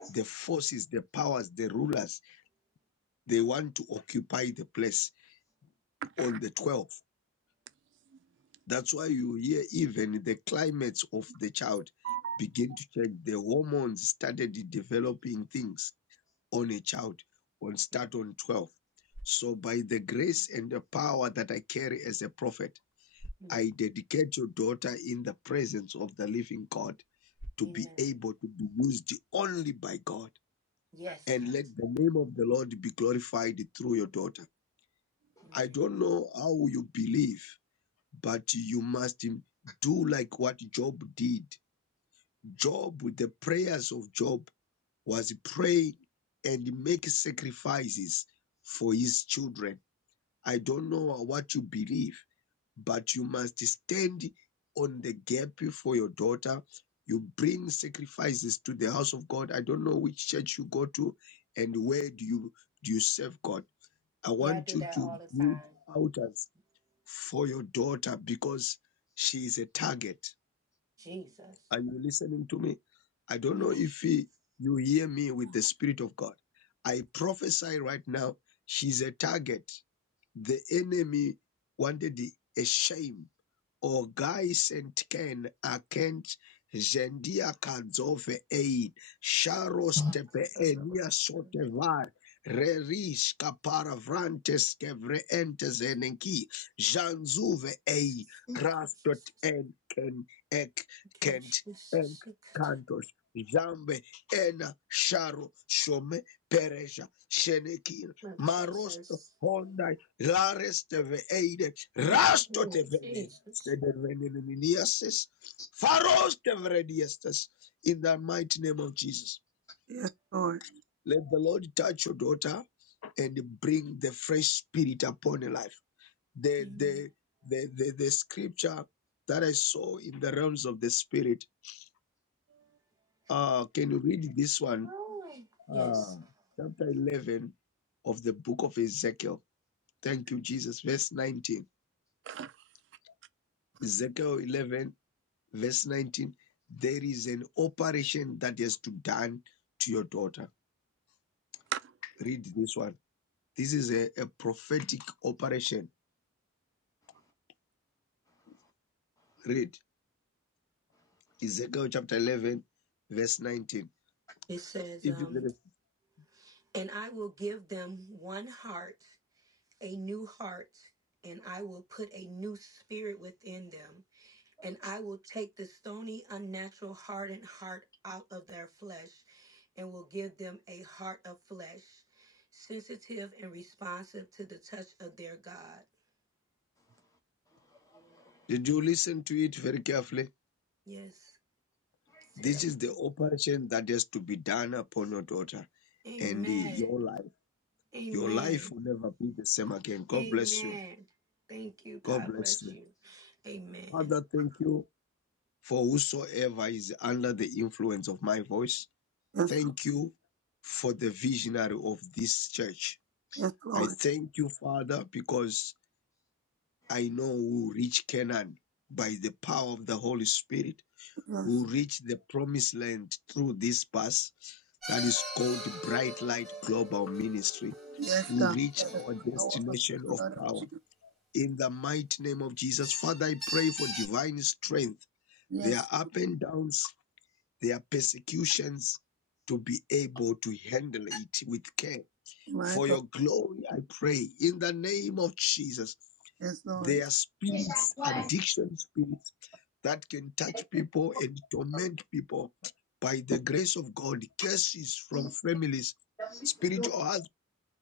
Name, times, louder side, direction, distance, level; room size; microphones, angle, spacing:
voice 1, 0.1-2.4 3.3-5.1 6.2-6.9 8.7-11.8 12.4-15.9 16.5-17.2 17.6-18.7 19.3-22.7 23.5-27.0 27.6-30.3 31.3-34.5 35.5-37.5 38.2-39.4 39.8-41.5 42.4-44.4 45.1-46.0 46.4-48.2 48.7-49.8 50.4-52.2 52.8-54.3 54.8-56.6 57.1-62.5 62.8-63.6 64.2-65.6 65.9-66.3 67.1-68.8 69.2-70.3 71.7-72.8 73.3-74.3 74.6-76.3 76.8-78.3 78.7-79.8 80.4-81.3 81.8-82.3 82.6-83.3 83.8-86.4 86.7-92.1 92.4-100.2 100.5-101.6 101.9-102.2 102.5-103.1 103.3-106.2 106.5-108.1 108.4-109.0 109.4-113.2 113.7-115.5 115.8-117.5 117.8-119.4 121.1-122.6 123.0-125.7 126.4-127.1 127.4-128.8 129.3-131.4 131.6-131.8 133.3-134.9 135.7-136.2 136.6-137.5 138.0-139.4 140.0-141.6 143.8-144.9 145.5-146.3 146.7-149.4 149.8-150.5 152.2-152.9 153.6-155.9 159.4-159.7 161.4-162.6 163.1-163.9 165.0-165.5 188.5-190.3 192.4-195.7 196.2-197.3 198.1-200.7 202.0-202.8 203.9-204.8 205.7-208.9 209.5-210.1 210.6-213.0 213.7-215.7 216.9-218.6 218.9-220.7 221.0-221.1 221.4-224.6 224.9-227.7 228.3-230.7 231.3-235.0 235.6-236.9 237.6-239.0 239.5-242.3 242.7-245.9 246.8-249.2 249.8-252.7 253.0-255.9 256.6-257.3, left 8 dB, 80° left, 0.4 m, -31 dB
voice 2, 6.0-6.4 11.7-12.4 112.1-112.2 119.9-120.6 142.3-142.5 151.7-151.9 209.3-209.5 213.4-213.9 221.3-221.5 228.0-228.9 229.4-229.6 230.2-230.7 235.5-235.7 242.5-243.0 246.4-247.0, right 7 dB, 55° right, 0.3 m, -33 dB
sound 1, 18.7-29.8, right 1 dB, 55° left, 1.3 m, -55 dB
voice 3, 27.6-28.2 30.9-31.6 35.4-35.9 64.4-65.7 71.0-71.7 73.5-74.0 89.8-89.9 90.6-91.6 97.9-98.0 101.1-102.7 108.2-109.3 112.0-113.7 126.6-127.0 134.8-136.1 164.5-165.5 166.3-170.9 171.2-185.8 190.9-191.4 192.4-192.9 196.0-197.0 197.9-198.7 200.1-201.1 201.5-204.1, right 2 dB, 15° right, 1.2 m, -43 dB
voice 4, 187.7-188.5 192.1-192.5 213.3-213.4 216.9-217.0 247.5-248.3 250.5-250.6 255.1-255.3 256.2-256.9, left 3 dB, 15° left, 1.0 m, -37 dB
sop sax solo (reverb), 224.8-229.7 232.8-234.1, right 1 dB, ahead, 1.7 m, -40 dB
4.4 x 2.4 x 3.4 m
head